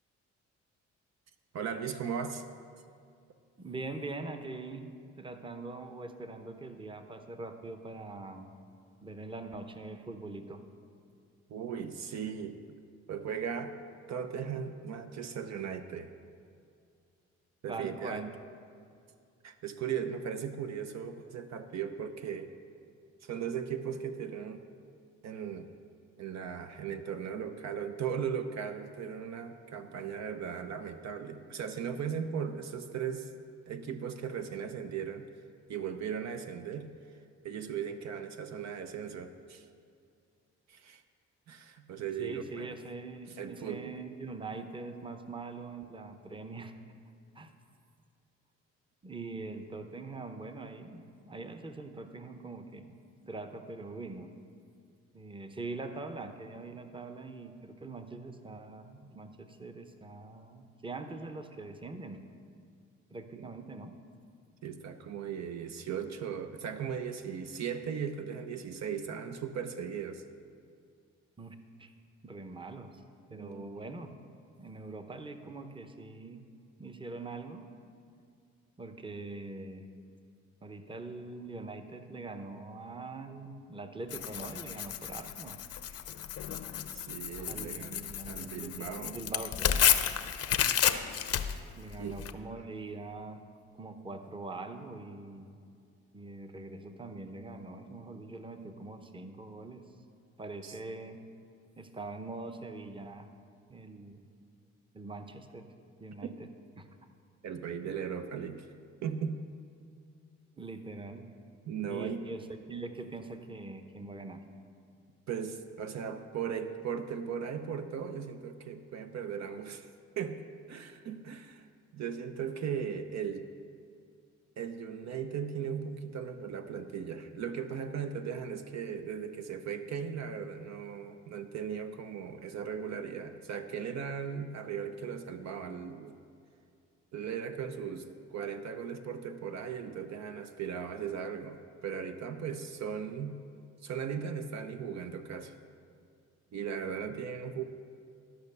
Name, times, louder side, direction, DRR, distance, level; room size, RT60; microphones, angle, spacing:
voice 1, 1.5-2.4 11.5-12.6 13.1-13.8 14.1-16.1 17.6-18.3 19.4-22.5 23.2-24.6 25.2-25.7 26.2-33.3 33.7-35.3 35.7-36.9 37.4-39.7 40.7-41.0 41.5-42.7 43.4-43.9 63.4-63.5 64.6-70.2 73.3-73.7 86.9-89.2 92.0-92.2 100.6-100.8 107.4-108.7 109.0-109.4 111.7-112.2 115.3-119.9 120.2-120.4 120.7-121.7 121.9-123.5 124.6-136.2 137.1-143.4 143.8-145.5 146.5-147.6, right 7 dB, 65° right, 8 dB, 0.6 m, -37 dB
voice 2, 3.6-4.9 5.2-8.5 9.0-10.6 17.7-18.4 42.2-46.7 47.3-47.5 49.0-52.9 53.3-54.3 55.1-62.2 63.1-64.0 71.4-71.9 72.2-73.0 73.3-74.1 74.6-76.4 76.8-77.7 78.8-79.9 80.6-85.6 87.5-89.9 91.8-93.4 93.7-95.6 96.1-99.9 100.4-101.2 101.8-103.3 103.7-104.2 104.9-105.7 106.0-106.5 106.8-106.9 110.6-111.3 111.9-114.4, right 3 dB, 15° right, 7 dB, 0.8 m, -43 dB
Tearing, 84.1-92.3, left 9 dB, 55° left, 0.6 m, -31 dB
13.0 x 5.4 x 6.8 m, 2.3 s
cardioid pair, 80°, 29 cm